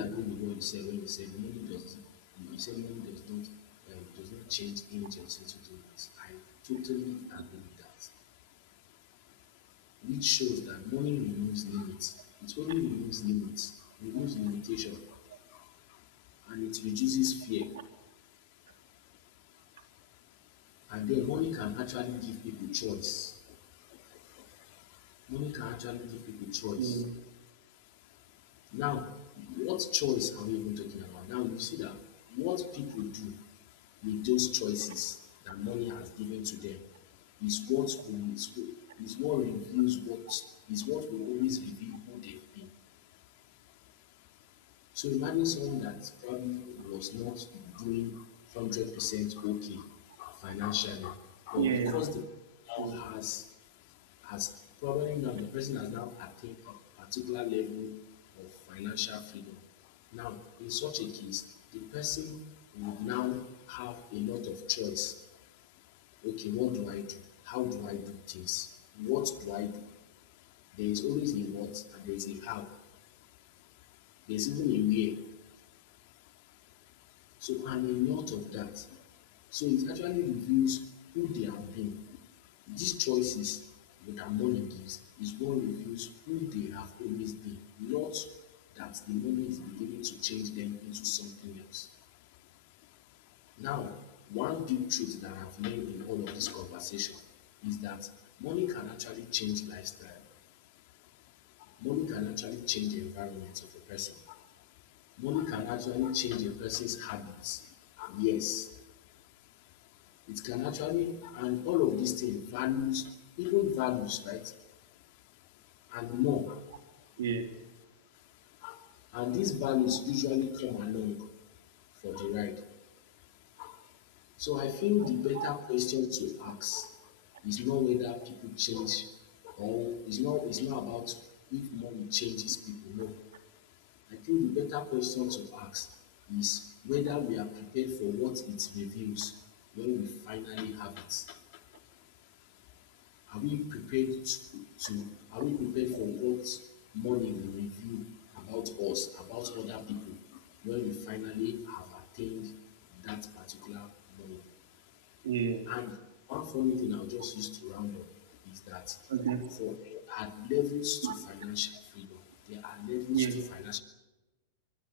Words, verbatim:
Everybody say when you say money does you say money does not um, does not change age or something like this. I totally agree with that. Which shows that money removes limits. It only removes limits, removes limitation, and it reduces fear. And then money can actually give people choice. Money can actually give people choice. Mm. Now, what choice are we even talking about? Now you see that what people do with those choices that money has given to them is what will, is what reveals what is what will always reveal who they've been. So imagine someone that probably was not doing hundred percent okay financially, but yeah. because the person has has probably now the person has now attained a particular level of financial freedom. Now, in such a case, the person will now have a lot of choice. Okay, what do I do? How do I do things? What do I do? There is always a what and there is a how. There is even a where. So, and a lot of that. So, it actually reveals who they have been. These choices that money gives is what reveals who they have always been, not that the money is beginning to change them into something else. Now, one big truth that I've learned in all of this conversation is that money can actually change lifestyle. Money can actually change the environment of a person. Money can actually change a person's habits. Yes. It can actually, and all of these things, values, even values, right? And more. Yeah. And these values usually come along for the ride. So I feel the better question to ask is not whether people change, or it's not it's not about if money changes people. No. I think the better question to ask is whether we are prepared for what it reveals when we finally have it. Are we prepared to, to are we prepared for what money will reveal about us, about other people, when we finally have attained that particular money? Yeah. And one funny thing I'll just use to round up is that okay. for there are levels to financial freedom. There are levels yeah. to financial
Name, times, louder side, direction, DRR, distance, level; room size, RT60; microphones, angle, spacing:
voice 1, 0.0-18.2 18.6-27.0 27.7-52.2 52.6-100.7 101.0-115.5 115.8-117.2 118.1-129.2 129.4-155.3 155.7-155.9 156.3-159.1 159.6-163.8, left 12 dB, 55° left, 8 dB, 2.7 m, -36 dB
voice 2, 26.8-27.1 50.5-50.6 51.5-52.0 52.8-53.0 117.2-117.5 125.0-125.5 155.2-155.9 159.1-159.5 161.0-161.1 163.1-163.4, right 7 dB, 75° right, 7 dB, 3.7 m, -32 dB
25.0 x 24.0 x 7.1 m, 1.1 s
hypercardioid pair, 100°, 0 cm